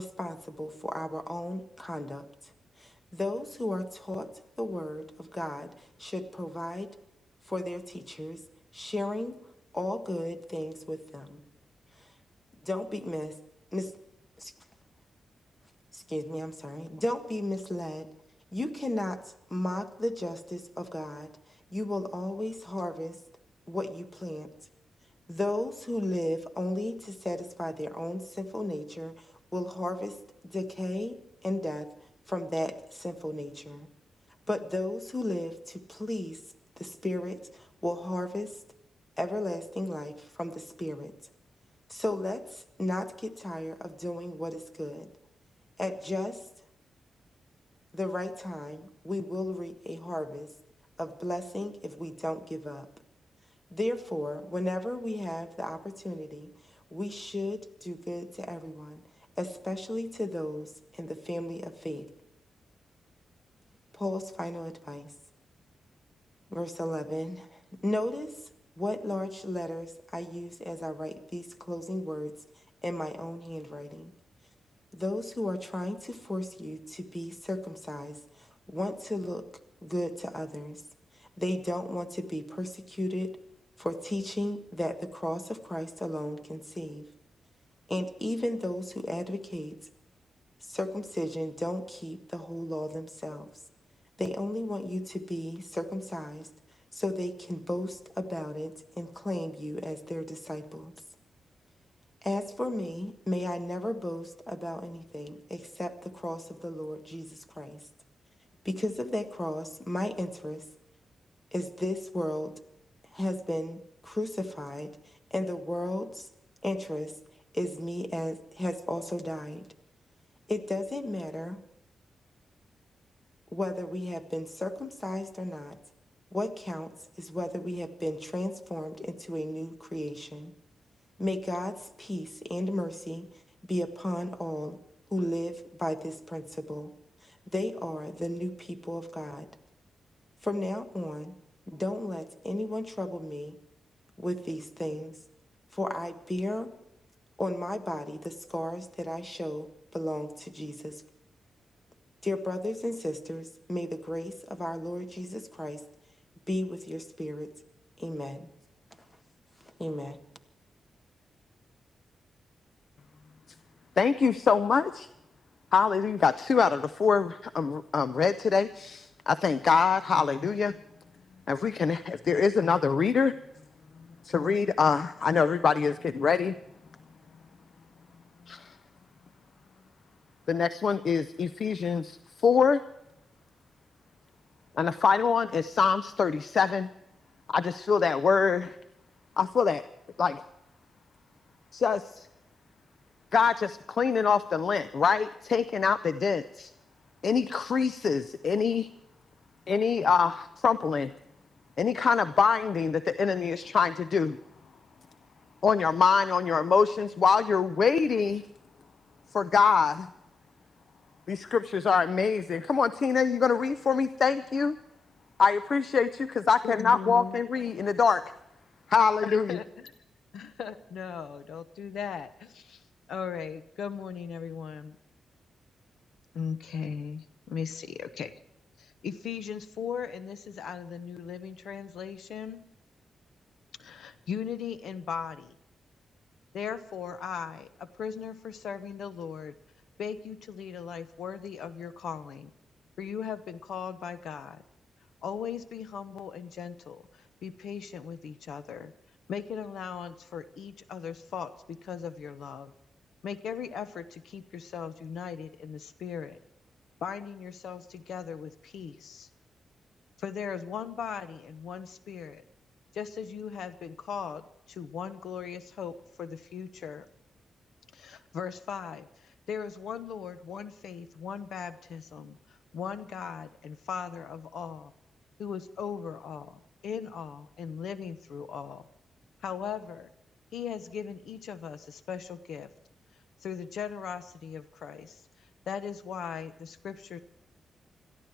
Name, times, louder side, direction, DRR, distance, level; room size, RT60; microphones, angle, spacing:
voice 1, 0.0-2.3 2.8-4.3 4.6-6.9 7.5-8.4 8.7-9.4 9.7-11.4 12.6-13.3 13.7-13.9 14.4-14.5 15.9-18.1 18.5-19.2 19.5-21.3 21.7-23.2 23.7-24.5 25.3-30.2 30.4-31.9 32.3-33.9 34.5-36.4 36.8-38.5 39.2-41.1 41.9-45.1 45.8-46.4 47.9-50.5 51.0-52.9 53.7-56.5 56.9-59.0 59.4-62.1 63.9-65.1 66.5-68.3 68.8-72.3 72.8-74.1 74.9-79.5 79.8-80.8 81.2-83.3 83.8-87.0 87.9-89.8 90.6-93.5 94.2-96.5 96.9-100.9 102.2-107.8 108.6-110.6 111.5-112.5 113.1-116.3 116.6-117.1 117.5-119.7 120.5-121.6 123.5-125.8 126.3-126.9 127.2-130.5 131.2-133.3 133.7-134.8 135.1-136.9 137.2-139.5 140.4-141.4 141.7-143.6 144.2-145.1 145.7-146.7 147.4-151.0 152.2-155.8 156.5-157.5 158.0-158.5 159.6-160.2, left 1 dB, 15° left, 8 dB, 1.6 m, -34 dB
voice 2, 164.0-165.1 165.7-170.7 171.5-173.3 174.2-176.5 178.5-178.8 180.5-182.8 184.7-186.9 187.5-188.8 189.4-189.8 190.2-190.4 191.7-192.3 193.3-196.7 197.2-198.9 199.7-201.1 201.8-204.4 205.6-208.4 209.3-210.1 211.3-214.8 215.4-218.2 218.9-219.6, left 6 dB, 50° left, 14 dB, 0.6 m, -25 dB
voice 3, 216.6-217.4 219.2-219.9 220.3-222.8 223.1-225.0 226.3-228.3 228.8-232.6 233.8-235.6 236.5-239.5 240.0-242.5 243.0-244.6 245.2-248.9 249.3-252.7 253.2-256.4 257.0-259.3 260.2-262.4 262.9-267.1 267.9-274.9 275.4-278.9 279.4-280.1 280.5-282.7 283.4-287.2, left 7 dB, 85° left, 13 dB, 1.0 m, -38 dB
22.0 x 14.0 x 4.7 m, 0.84 s
wide cardioid pair, 130°, 0 cm